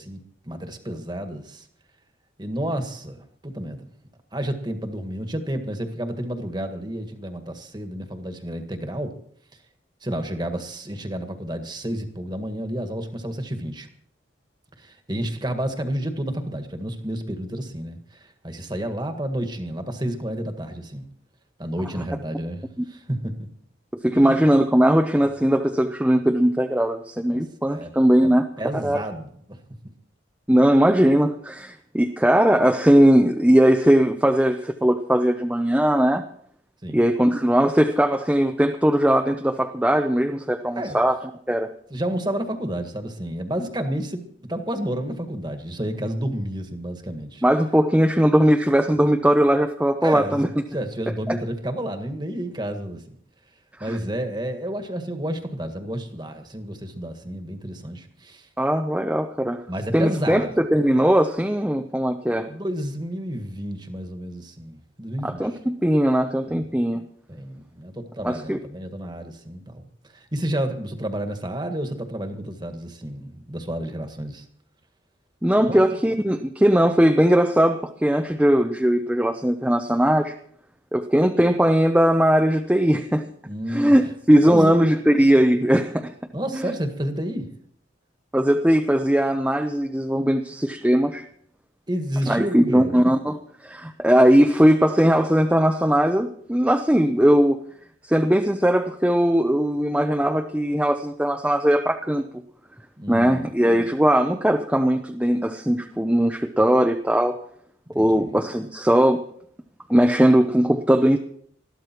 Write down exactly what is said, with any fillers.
assim, matérias pesadas. E, nossa, puta merda, haja tempo para dormir. Não tinha tempo, né? Você ficava até de madrugada ali, a gente tinha que levantar cedo. Minha faculdade era integral. Sei lá, eu chegava, a gente chegava na faculdade às seis e pouco da manhã ali, as aulas começavam às sete e vinte. E a gente ficava basicamente o dia todo na faculdade. Para mim, nos primeiros períodos era assim, né? Aí você saía lá para a noitinha, lá para seis e quarenta da tarde, assim. Da noite, na realidade, né? Eu fico imaginando como é a rotina, assim, da pessoa que estuda em período integral. Deve ser meio punk é, também, né? Pesado. Não, imagina. E, cara, assim, e aí você fazia, você falou que fazia de manhã, né? Sim. E aí continuava, você ficava assim o tempo todo já lá dentro da faculdade mesmo, você ia pra almoçar, é, como que era? Já almoçava na faculdade, sabe assim? É basicamente, você tava quase morando na faculdade. Isso aí em casa dormia, assim, basicamente. Mais um pouquinho, acho que não dormia, se tivesse um dormitório lá, já ficava por lá é, também. Se tivesse um dormitório, já ficava lá, nem, nem ia em casa, assim. Mas é, é, eu acho assim, eu gosto de faculdade, sabe? Eu gosto de estudar, eu sempre gostei de estudar assim, é bem interessante. Ah, legal, cara. Mas é Tem muito tempo que você terminou, assim? Como é que é? dois mil e vinte, mais ou menos, assim. dois mil e vinte. Ah, tem um tempinho, né? Tem um tempinho. Tem. Eu tô trabalhando que... também, já tô na área, assim, e tal. E você já começou a trabalhar nessa área ou você tá trabalhando em outras áreas, assim, da sua área de relações? Não, pior que, que não. Foi bem engraçado, porque antes de eu, de eu ir para relações internacionais, eu fiquei um tempo ainda na área de T I. Hum, Fiz um ano de T I aí. Nossa, sério? Você fazia T I? Fazia T I, fazia análise e desenvolvimento de sistemas. Existe. Aí fiz um ano. Aí fui, passei em relações internacionais. Assim, eu, sendo bem sincero, porque eu, eu imaginava que em relações internacionais eu ia para campo, hum. né? E aí, tipo, ah, não quero ficar muito dentro, assim, tipo, num escritório e tal, ou assim, só mexendo com o computador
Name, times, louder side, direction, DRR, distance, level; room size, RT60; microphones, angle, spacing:
voice 1, 0.0-1.7 2.4-3.9 4.3-9.2 10.0-13.9 14.8-21.1 21.6-23.3 24.1-24.4 27.3-27.4 27.7-27.9 28.2-28.3 28.6-29.6 36.8-37.1 40.8-41.0 41.9-47.4 50.0-50.4 50.7-53.2 53.8-58.5 59.7-60.5 62.4-65.4 66.5-66.7 67.3-69.9 70.1-74.4 75.6-76.0 83.5-83.9 84.5-84.8 86.3-87.5 91.9-93.0 103.0-103.5 107.9-108.3, right 1 dB, 20° right, 6 dB, 1.7 m, -30 dB
voice 2, 23.9-28.5 28.8-29.0 30.5-36.2 36.9-41.2 41.5-41.7 47.4-50.5 51.3-51.4 53.9-54.0 58.6-59.6 59.9-62.5 65.2-67.0 68.2-68.6 75.4-80.3 80.9-83.3 83.7-86.1 86.5-86.7 88.3-91.2 92.3-97.6 98.0-102.4 103.1-107.4 107.9-109.2 109.9-111.2, equal, 5° right, 4 dB, 0.7 m, -19 dB
21.0 x 14.0 x 4.5 m, 0.63 s
head